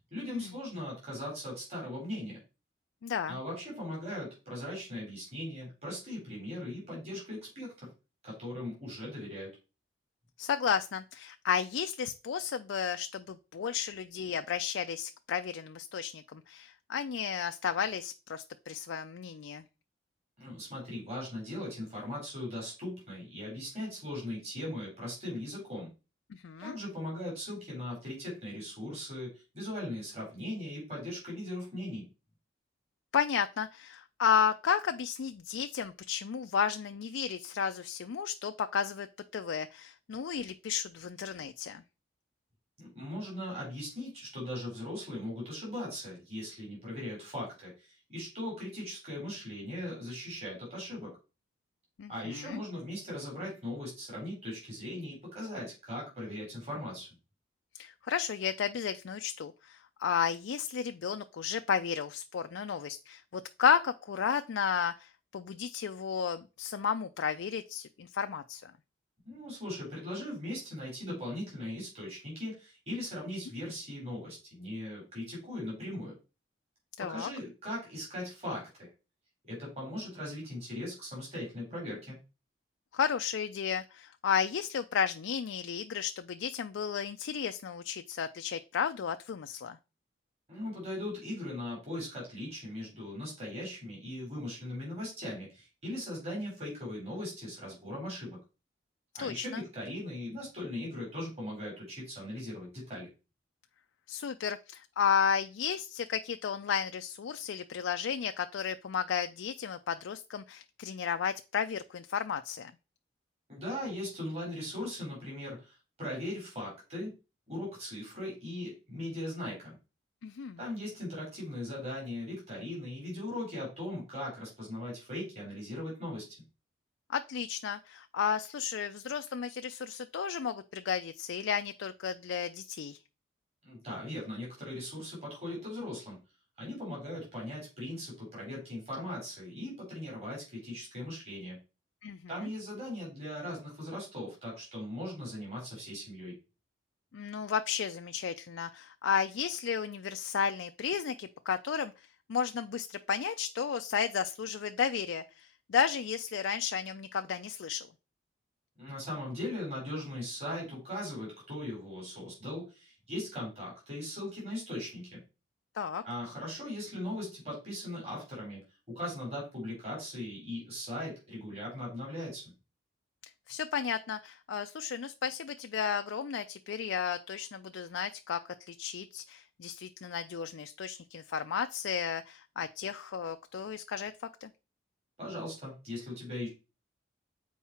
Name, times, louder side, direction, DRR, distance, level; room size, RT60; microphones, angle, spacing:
voice 1, 0.1-2.4 3.3-7.9 8.2-9.5 20.4-25.9 26.6-32.1 42.8-51.1 52.1-57.1 69.2-76.2 77.0-78.9 79.5-82.2 90.5-98.4 99.1-103.1 113.5-117.1 117.5-119.8 120.6-126.2 133.6-136.2 136.6-141.6 142.3-146.4 158.8-165.2 166.0-168.6 168.9-172.4 185.2-186.5, left 1 dB, 35° right, -4 dB, 4.3 m, -39 dB
voice 2, 3.0-3.4 10.4-19.6 26.3-26.8 33.1-39.1 39.3-41.8 52.0-52.6 57.7-68.7 77.0-77.3 82.9-89.8 99.2-99.6 104.1-112.7 120.2-120.6 127.1-133.0 142.0-142.5 147.1-157.9 165.8-166.0 173.5-184.1 184.4-184.5, left 7 dB, 90° left, 8 dB, 0.4 m, -33 dB
7.2 x 4.6 x 4.3 m, 0.30 s
head